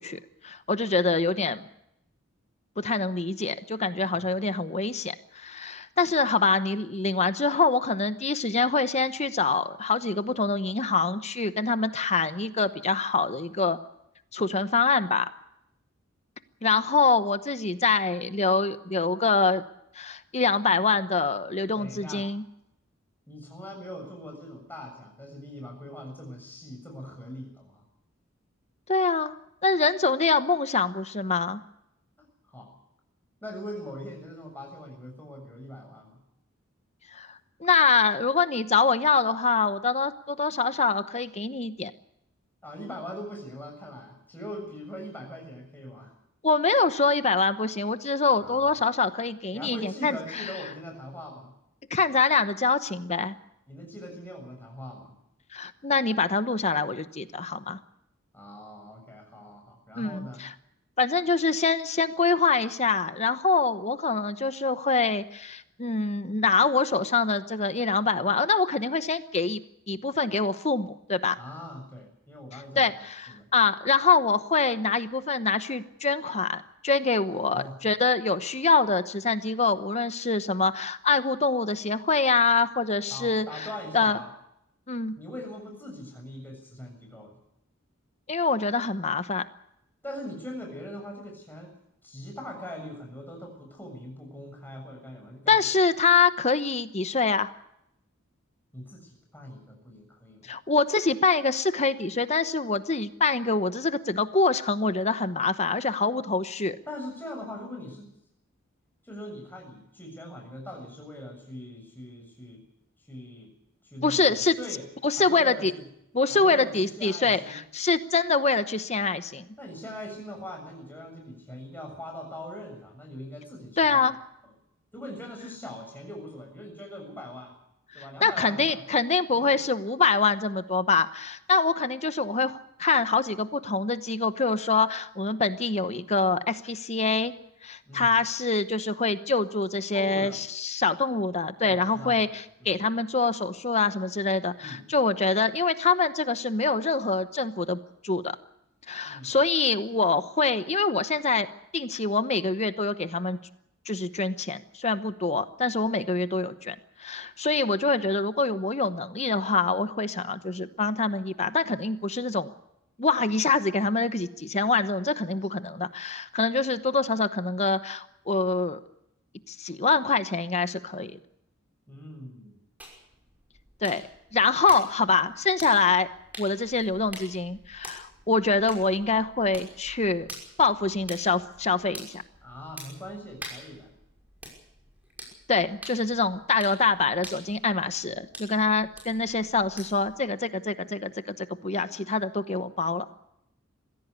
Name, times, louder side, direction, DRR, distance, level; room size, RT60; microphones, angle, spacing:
voice 1, 0.0-1.6 2.8-13.8 14.3-15.3 16.6-19.6 20.0-22.4 28.9-29.4 29.6-31.6 37.1-41.9 46.4-50.5 51.9-53.3 55.5-57.8 60.0-60.5 61.0-69.6 69.9-71.4 72.5-83.7 83.9-84.2 84.9-85.2 88.3-89.4 95.5-97.5 100.4-106.8 114.0-114.6 115.0-115.7 116.1-119.5 123.8-124.2 127.9-137.3 137.6-147.8 148.0-148.4 148.9-151.5 151.7-153.4 153.9-162.5 163.0-168.8 169.5-171.1 173.8-174.0 174.3-176.1 176.4-180.3 180.6-182.1 185.5-193.0, left 4 dB, 35° left, 13 dB, 1.0 m, -25 dB
voice 2, 21.8-22.3 23.3-27.8 29.8-29.9 32.2-32.7 33.4-36.2 42.6-46.1 48.4-48.8 49.5-51.5 53.7-55.2 58.3-60.5 71.4-73.5 77.3-77.8 83.1-84.3 85.2-87.3 90.0-91.7 92.0-95.8 98.7-100.5 106.9-108.1 109.0-112.6 113.1-113.5 113.8-114.9 115.2-115.9 116.3-117.6 119.6-124.1 124.9-127.5 127.9-128.8 129.3-129.6 137.9-138.1 139.9-140.4 141.6-142.8 144.6-144.8 149.0-149.3 171.9-172.6 182.4-183.9, left 1 dB, 10° left, 1 dB, 7.1 m, -41 dB
sound 1, 172.8-190.2, equal, 10° right, 5.8 m, -46 dB
22.5 x 16.0 x 8.3 m, 0.80 s
head